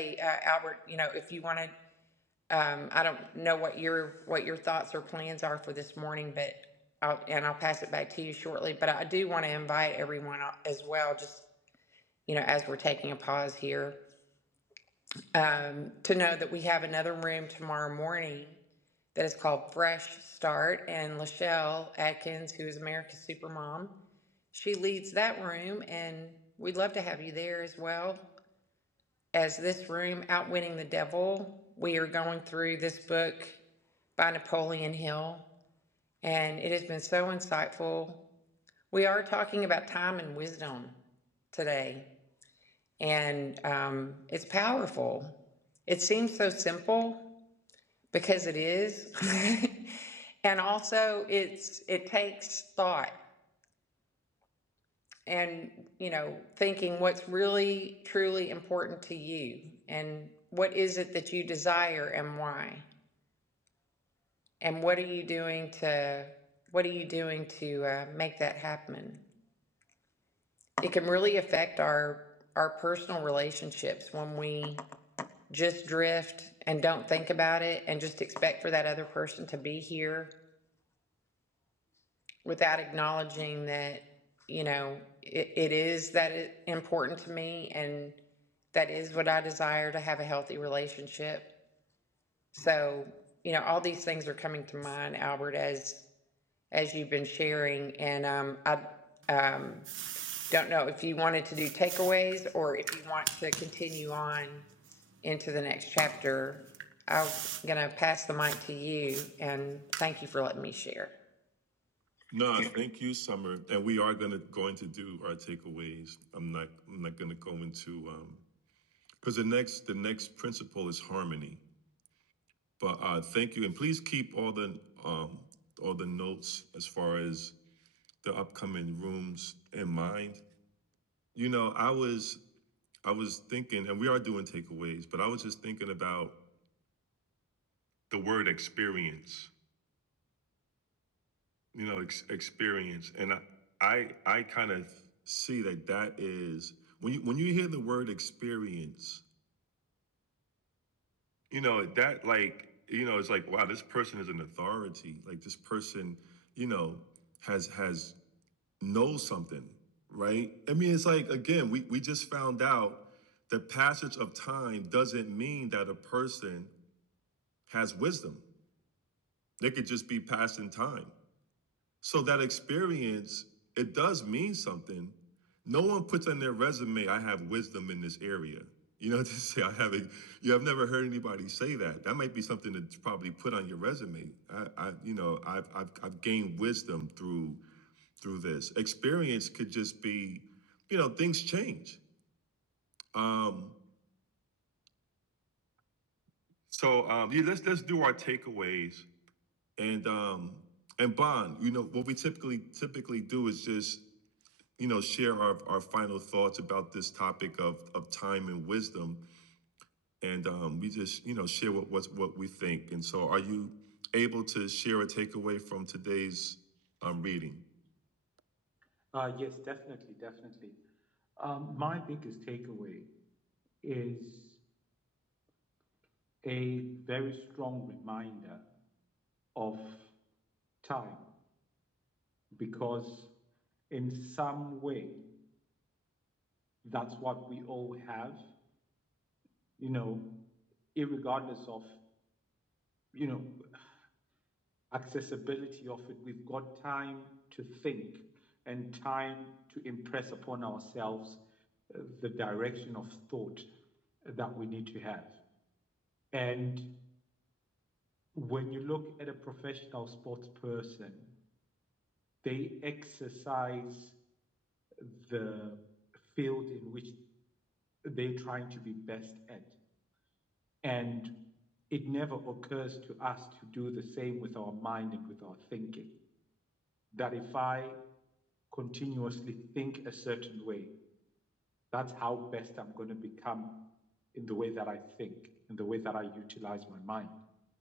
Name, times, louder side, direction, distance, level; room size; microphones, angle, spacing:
voice 1, 0.0-1.7 2.5-6.5 7.0-11.4 12.3-14.0 15.1-18.6 19.2-23.9 24.5-26.3 26.6-28.2 29.3-31.5 31.8-33.6 34.2-35.4 36.2-38.1 38.9-40.9 41.5-42.0 43.0-45.3 45.9-47.2 48.1-53.1 55.3-62.8 64.6-66.3 66.7-69.2 70.8-72.2 72.5-74.9 75.2-80.3 82.5-84.0 84.5-85.0 85.3-88.1 88.7-91.4 92.5-93.1 93.4-96.0 96.7-98.9 99.3-99.8 100.2-100.3 100.5-104.6 105.2-106.6 107.1-111.1 112.5-112.7, left 2 dB, 10° left, 0.9 m, -32 dB
sound 1, 99.2-100.7 101.5-105.5 105.9-107.7 108.4-108.6 109.1-110.4, right 10 dB, 55° right, 1.5 m, -40 dB
voice 2, 112.3-118.4 119.2-121.6 122.8-125.4 125.8-127.5 128.2-130.4 131.4-132.4 133.0-136.3 138.1-139.5 141.7-143.4 143.8-144.9 145.3-146.7 147.0-149.2 151.5-152.5 152.9-156.2 156.6-157.0 157.4-158.1 158.8-159.7 160.1-163.0 163.5-166.7 167.7-168.4 169.6-171.1 172.0-173.4 173.8-175.1 175.7-178.7 179.0-187.6 188.2-190.4 190.9-192.0 193.1-193.7 196.7-199.0 199.8-200.6 201.0-204.0 204.8-209.2 210.2-213.7 214.1-216.5 217.0-217.6, right 6 dB, 80° right, 0.6 m, -33 dB
voice 3, 219.1-220.7 221.4-223.1 223.8-224.5 226.4-228.6 229.5-230.1 230.8-231.2 232.6-233.2 233.9-235.3 236.8-238.4 239.8-240.2 241.0-241.9 243.1-244.0 244.9-248.1 248.7-251.4 251.9-253.7 254.2-255.3 256.3-256.8 258.3-261.2 262.4-264.1 265.0-265.8 266.4-267.1 268.0-269.6 270.8-271.3 271.9-276.1 277.1-278.0 278.7-280.9 281.9-283.7 284.3-285.4 285.7-287.3, equal, 5° right, 1.4 m, -40 dB
28.0 x 11.0 x 8.8 m
head